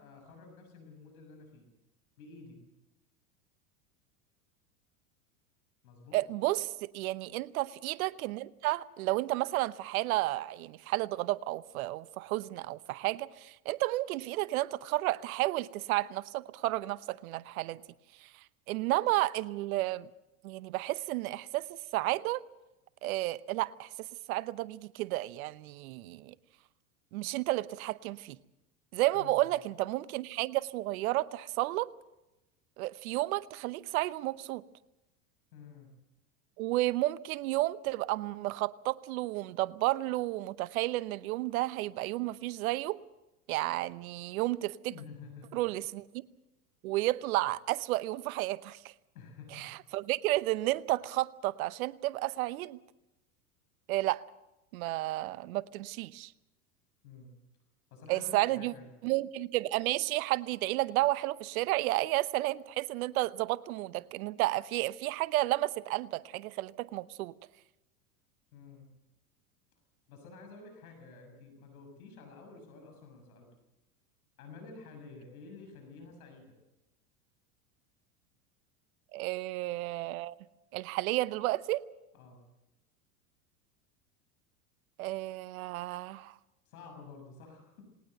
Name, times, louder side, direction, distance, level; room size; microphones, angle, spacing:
voice 1, 0.0-1.7 2.2-2.6 5.8-6.2 29.1-29.5 35.5-35.9 44.9-45.6 49.1-49.7 57.0-57.3 57.9-58.9 68.5-68.9 70.1-73.5 74.4-76.5 82.1-82.4 86.6-87.8, left 4 dB, 75° left, 6.8 m, -50 dB
voice 2, 6.1-17.8 18.2-18.3 18.7-20.1 20.4-22.4 23.0-26.3 27.1-28.4 28.9-31.9 32.8-34.6 36.6-43.0 43.5-44.9 45.5-46.1 46.8-48.9 49.5-52.8 53.9-54.2 54.7-56.3 58.1-58.7 59.0-67.3 79.1-80.4 80.7-81.8 85.0-86.3, right 17 dB, 70° right, 0.9 m, -32 dB
19.5 x 19.0 x 7.8 m
hypercardioid pair, 100°, 44 cm